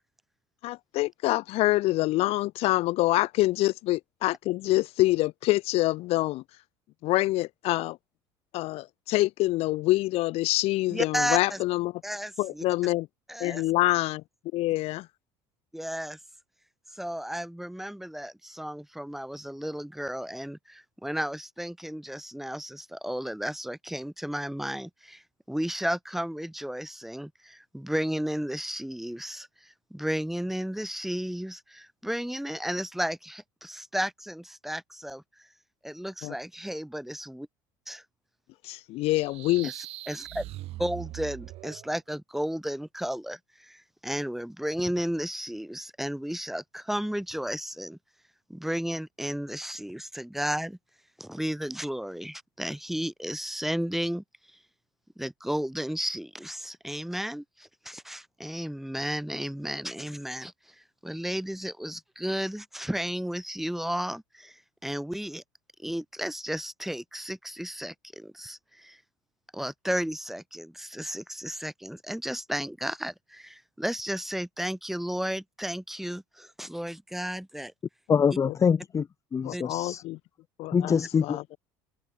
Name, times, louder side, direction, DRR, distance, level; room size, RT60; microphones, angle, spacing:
voice 1, 0.6-6.6 7.0-8.0 8.5-12.0 12.4-13.1 13.4-14.2 14.5-15.1 36.2-36.4 38.6-39.7 78.1-78.2 78.4-78.6 79.4-80.2 80.6-81.6, left 18 dB, 60° left, 0.8 m, -26 dB
voice 2, 10.9-11.4 12.0-12.6 13.3-13.6 15.7-16.2 16.9-25.2 25.5-35.2 35.8-37.5 37.9-38.0 39.6-39.7 40.1-40.4 40.8-48.0 48.5-50.8 51.2-54.2 55.2-60.7 61.0-65.4 65.8-69.0 69.5-77.7 79.5-79.6, equal, ahead, 3.2 m, -33 dB
sound 1, 39.1-41.9, right 16 dB, 60° right, 3.4 m, -41 dB
voice 3, 78.1-79.1 79.3-80.0 80.7-81.6, left 6 dB, 30° left, 0.7 m, -24 dB
open air
supercardioid pair, 85°, 11 cm